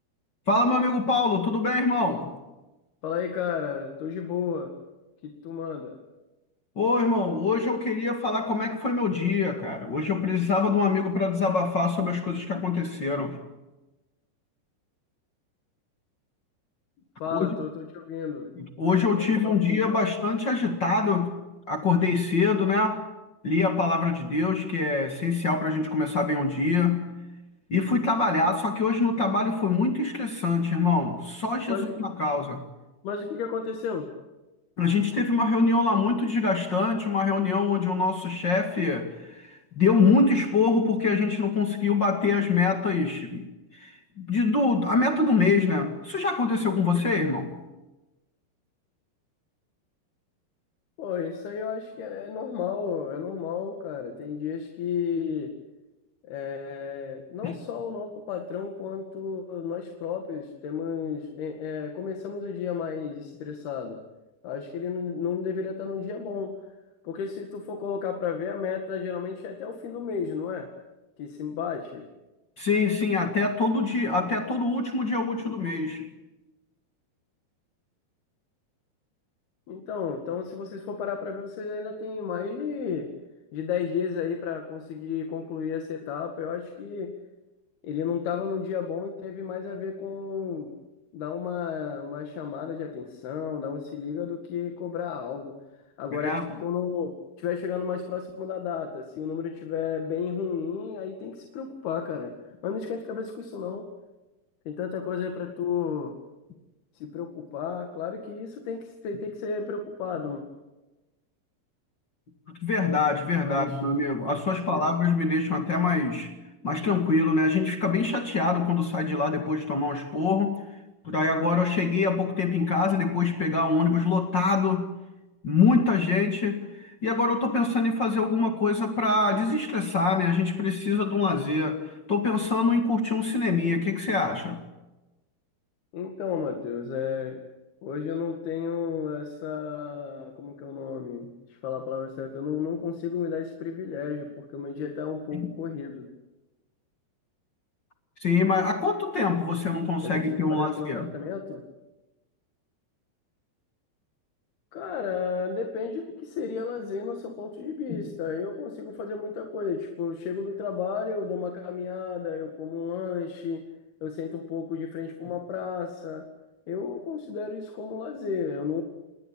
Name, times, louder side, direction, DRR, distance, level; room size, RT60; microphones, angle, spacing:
voice 1, 0.5-2.3 6.7-13.4 17.3-17.5 18.6-21.3 21.7-23.0 23.4-27.1 27.7-32.6 34.8-43.4 43.7-47.5 57.4-57.6 72.6-76.1 96.1-96.4 112.5-116.3 116.6-120.6 121.0-124.9 125.4-131.8 132.1-134.6 145.3-145.5 148.2-151.1 157.9-158.0 165.2-165.4, left 4 dB, 45° left, 4 dB, 1.4 m, -24 dB
voice 2, 3.0-4.8 5.2-6.0 17.2-18.5 19.4-19.8 31.7-32.1 33.0-34.1 51.0-55.5 56.3-64.0 64.4-66.6 67.0-70.7 71.2-72.1 79.7-83.1 83.5-87.1 87.8-90.8 91.1-95.6 96.0-102.3 102.6-103.9 104.7-106.2 107.0-110.4 113.5-113.8 114.7-114.8 135.9-137.4 137.8-146.1 150.0-151.6 154.7-163.7 164.0-166.3 166.7-168.8, left 6 dB, 65° left, 4 dB, 3.8 m, -32 dB
28.5 x 21.5 x 8.7 m, 1.1 s
omnidirectional pair, 5.1 m